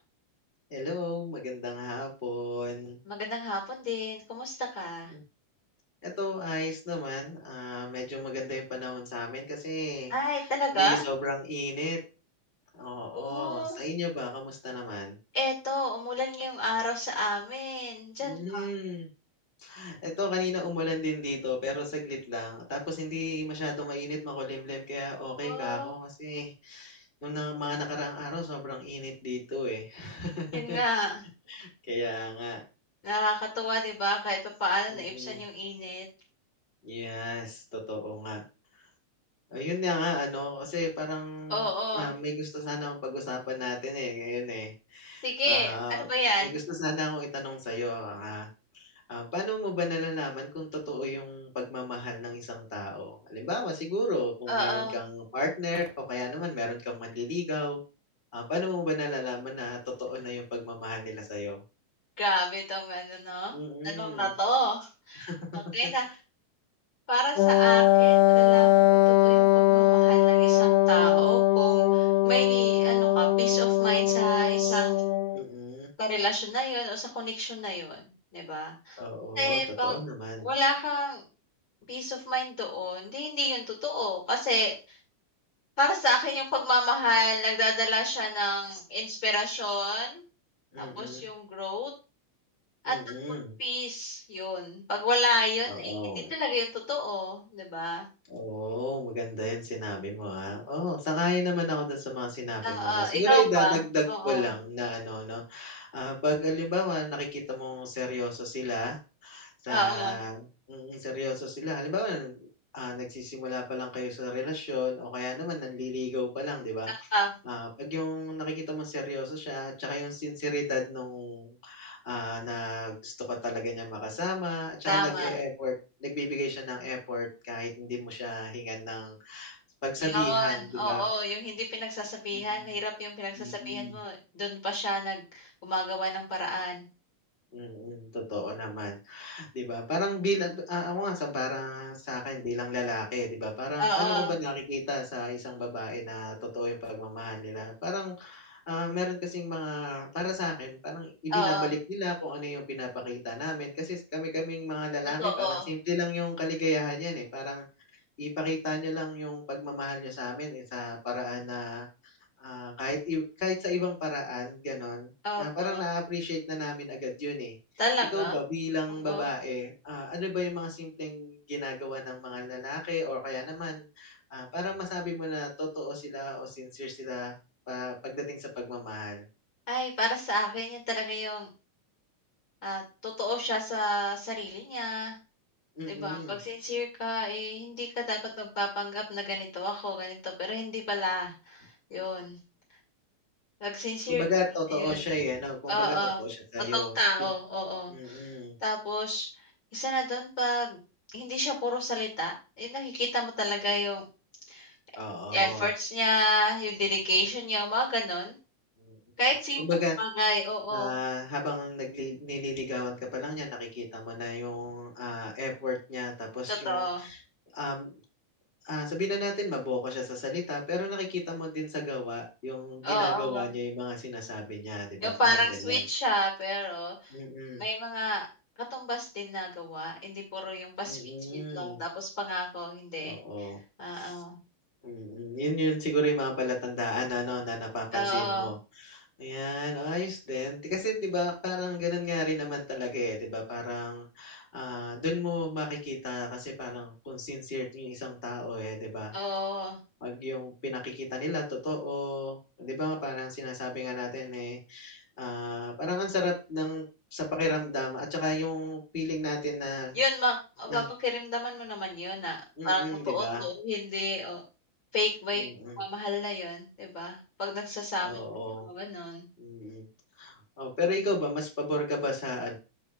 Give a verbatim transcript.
Hello, magandang hapon. Magandang hapon din, kumusta ka? Hmm, eto ayos naman, ah, medyo maganda yung panahon sa'min kasi Ay hindi talaga? sobrang init. Oo, sa Oh, inyo ba kamusta naman? eto umulan ngayong araw sa amin, diyan ba? Hmm, eto kanina umulan din dito pero saglit lang tapos hindi masyadong mainit, makulimlim kaya okey pa ako Oh, kasi nung na mga nakaraang araw sobrang init dito, eh. yun nga, Kaya nga, nakakatuwa 'di ba kahit papaano naibsan mm. yung init. Yes, totoo nga. Ayun na nga ano, kasi parang, ah, Oo, may gusto sana akong pag-usapan natin, eh, ngayon, eh. sige, ano Ah, ba may 'yan? gusto sana akong itanong sa'yo, ah, ah, paano mo ba nalalaman kung totoo yung pagmamahal ng isang tao? Halimbawa siguro kung meron Oo, kang partner o kaya naman meron kang manliligaw, ah, paano mo ba nalalaman na totoo na yung pagmamahal nila sa'yo? grabe 'tong ano 'no, tanong na Mm. 'to. Okey na para sa akin malalaman mong totoo yung pagmamahal ng isang tao kung may ano ka, peace of mind sa isang Mm. karelasyon na yun o sa koneksyon na yun, 'di ba? Oo, Kasi totoo 'pag naman. wala kang peace of mind doon, 'di hindi yun totoo. Kasi para sa akin yung pagmamahal nagdadala siya ng inspirasyon, tapos Mm, yung growth at tapos mm. peace, yun. 'Pag wala yun, eh, hindi Oo. talaga yun totoo, 'di ba? Oo, maganda 'yung sinabi mo, ah. Oo, sang-ayon naman ako do'n sa mga sinabi mo Oo, 'no. Siguro ikaw ba? idadagdag ko Oo, lang na ano 'no, ah, 'pag halimbawa nakikita mong seryoso sila sa oo, mm, seryoso sila halimbawa, ah, nagsisimula pa lang kayo sa relasyon o kaya naman nanliligaw pa lang 'di ba? oo, Ah, 'pag 'yung nakikita mong seryoso siya at saka 'yung sinseridad nung, ah, na gusto ka talaga niyang makasama at saka tama. nag-e-effort nagbibigay siya ng effort kahit hindi mo siya hingan ng Yun, pagsabihan, 'di ba? oo, yung hindi pinagsasabihan, Mm, mahirap yung pinagsasabihan mm, mo, dun pa siya nag gumagawa ng paraan. mm, totoo naman. 'Di ba parang bilang ah, ako nga sa para sa'kin bilang lalaki 'di ba, parang paano mo Oo, ba nakikita sa isang babae na totoo yung pagmamahal nila? Parang, ah, meron kasing mga para sa'kin parang oo, ibinabalik nila kung ano yung pinapakita namin kasi kami-kaming mga lalaki parang totoo. simple lang yung kaligayahan niyan, eh, parang ipakita niyo lang yung pagmamahal niyo sa'min, eh, sa paraan na Ah, kahit i kahit sa ibang paraan gano'n, ah, parang Opo, na-a-appreciate na namin agad 'yun, eh. Ikaw talaga? ba bilang Oo, babae, ah, ano ba yung mga simpleng ginagawa ng mga lalaki or kaya naman, ah, parang masabi mo na totoo sila o sincere sila pa pagdating sa pagmamahal? ay para sa akin yun talaga yung, ah, totoo siya sa sarili niya, 'di ba? 'Pag Mm, sincere ka, eh, hindi ka dapat magpapanggap na ganito ako, ganito, pero hindi pala, yun. 'Pag sincere kumbaga totoo yun, siya, eh, ano, kumbaga oo, totoo siya sa'yo. totoong tao, Kum oo. mm, Tapos isa na dun 'pag hindi siya puro salita, eh, nakikita mo talaga yung oo. efforts niya, yung dedication niya, mga gano'n. Mm. Kahit simpleng Kumbaga bagay, oo, Ah, habang nagli nililigawan ka pa lang niya nakikita mo na yung, ah, effort niya tapos yung, totoo. um, ah, sabihin na natin maboka siya sa salita pero nakikita mo din sa gawa yung ginagawa Oo, niya yung mga sinasabi niya 'di ba yung parang parang sweet gano'n? siya pero Mm, may mga katumbas din na gawa, hindi puro yung pa-sweet-sweet lang mm, tapos pangako, hindi. oo, Oo, mm. Yun yun siguro yung mga palatandaan ano na napapansin oo, mo. Ayan, ayos din. Di kasi 'di ba parang gano'n nga rin naman talaga, eh, 'di ba parang, ah, dun mo makikita kasi parang kung sincere yung isang tao, eh, 'di ba? oo, 'Pag yung pinakikita nila totoo, 'di ba parang sinasabi nga natin, eh, ah, parang ang sarap ng sa pakiramdam at saka yung feeling natin na yun ma na mapapakiramdaman mo naman yun na parang mm, 'di totoo ba? 'to, hindi o fake ba yung Mm, pagmamahal na yun, 'di ba? 'Pag nagsasama kayo, oo, mga gano'n. mm. Oh, pero ikaw ba mas pabor ka ba sa ano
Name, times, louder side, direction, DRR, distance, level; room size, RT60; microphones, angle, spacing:
voice 1, 0.7-3.0 5.1-5.2 6.0-10.1 10.7-12.0 12.7-15.2 18.2-19.1 19.6-30.8 31.5-32.6 34.9-35.4 36.8-38.4 39.5-41.7 41.9-46.1 46.4-48.5 48.7-57.8 58.3-61.6 63.5-64.3 65.2-65.4 75.3-75.9 79.0-80.5 90.7-91.2 92.8-93.5 95.7-96.3 98.3-112.5 112.7-116.9 117.4-125.7 126.0-131.1 132.3-132.7 133.4-134.0 137.5-157.6 158.2-162.1 162.4-165.1 165.4-167.5 168.1-177.4 177.7-179.2 185.8-186.4 194.1-196.9 197.2-197.3 197.9-198.6 205.0-205.7 208.8-209.0 209.6-210.0 210.7-217.2 217.5-218.0 218.6-225.8 227.1-227.6 230.9-231.8 233.0-233.6 233.9-234.2 234.8-249.1 250.0-256.8 257.1-260.0 260.7-260.8 262.6-263.4 265.3-265.8 268.0-268.7 269.4-269.8 270.2-272.6, left 2 dB, 20° left, 0 dB, 2.1 m, -33 dB
voice 2, 3.1-5.1 10.1-11.0 13.1-13.8 15.3-18.7 25.4-25.9 30.5-31.2 33.0-36.1 41.5-42.1 45.2-46.6 54.5-55.0 62.2-63.6 63.8-66.1 67.1-75.0 76.0-79.0 79.3-80.0 80.4-81.2 81.9-85.0 85.8-90.2 90.8-91.9 92.8-95.9 96.3-98.1 102.6-103.8 104.1-104.5 109.7-110.2 116.9-117.3 124.9-125.3 130.0-136.8 143.8-144.3 151.3-151.7 155.2-155.7 165.2-165.8 167.8-168.4 169.0-169.3 179.7-181.5 182.6-185.2 185.9-192.4 193.6-194.2 194.8-195.1 195.7-196.2 196.7-198.3 198.6-199.3 199.7-200.8 201.1-204.0 204.5-204.7 205.3-208.4 209.2-209.6 210.0-210.9 216.5-217.1 222.8-223.4 225.0-227.2 227.6-228.3 228.7-231.0 231.3-233.5 233.8-234.4 237.9-238.5 249.1-249.8 259.9-262.4 262.6-264.4 264.9-265.5 265.8-268.2 268.6-269.3, left 1 dB, 40° left, 2 dB, 2.5 m, -30 dB
Wind instrument woodwind instrument, 67.4-75.4, left 19 dB, 85° left, 2.0 m, -21 dB
14.0 x 5.0 x 2.3 m, 0.30 s
omnidirectional pair, 3.5 m